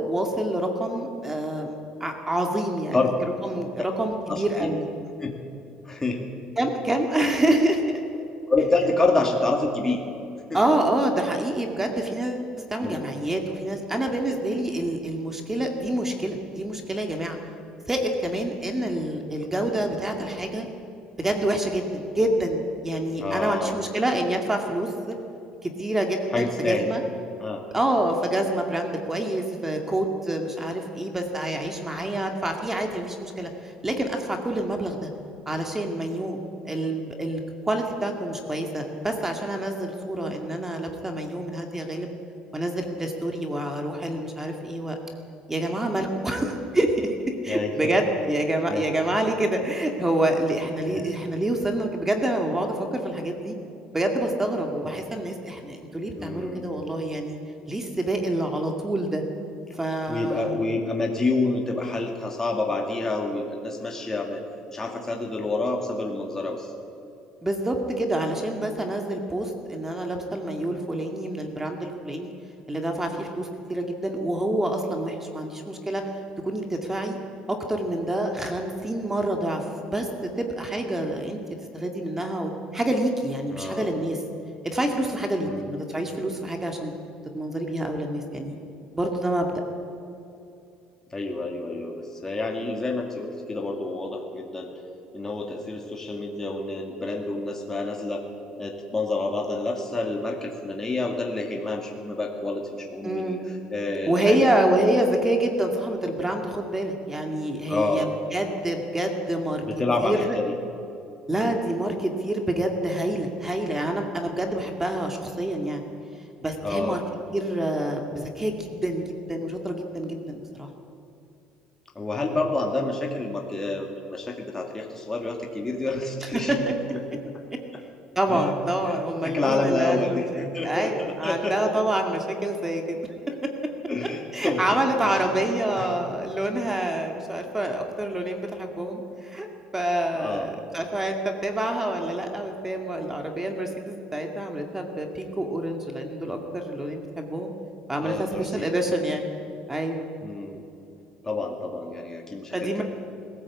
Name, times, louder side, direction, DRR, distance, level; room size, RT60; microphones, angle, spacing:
voice 1, 0.0-1.7 2.0-3.0 3.4-4.9 6.6-7.8 10.5-17.4 17.9-20.7 21.2-25.2 25.6-27.0 27.7-35.1 35.5-36.4 36.6-42.1 42.5-45.0 45.5-53.6 53.9-57.4 57.7-59.2 59.7-60.5 67.4-72.3 72.7-76.1 76.4-77.2 77.5-81.4 81.7-84.2 84.6-86.9 87.3-88.5 88.9-89.5 103.0-103.4 104.1-109.6 110.0-110.4 111.3-115.8 116.4-117.0 117.3-120.7 126.2-126.7 128.2-133.0 133.3-133.4 134.3-139.5 139.7-147.5 147.9-149.2 149.7-150.1 152.5-152.8, right 1 dB, 15° right, 3 dB, 2.1 m, -27 dB
voice 2, 4.3-4.8 5.2-5.3 5.8-6.3 8.5-10.0 10.5-10.6 12.8-13.0 23.2-23.7 26.3-26.9 27.4-27.6 47.5-47.9 48.7-48.8 50.8-51.1 56.2-56.6 60.1-64.4 64.7-66.7 83.5-83.9 85.4-85.7 91.1-94.7 95.1-98.2 98.6-104.5 107.7-108.1 109.7-110.5 111.3-111.6 116.6-117.0 122.0-126.7 128.3-128.5 128.8-129.0 129.2-131.7 133.9-134.6 135.0-135.2 135.7-135.9 140.1-140.5 148.0-148.7 150.2-150.6 151.2-152.8, left 2 dB, 15° left, 1 dB, 2.4 m, -28 dB
21.0 x 14.5 x 8.5 m, 2.6 s
cardioid pair, 110°, 3 cm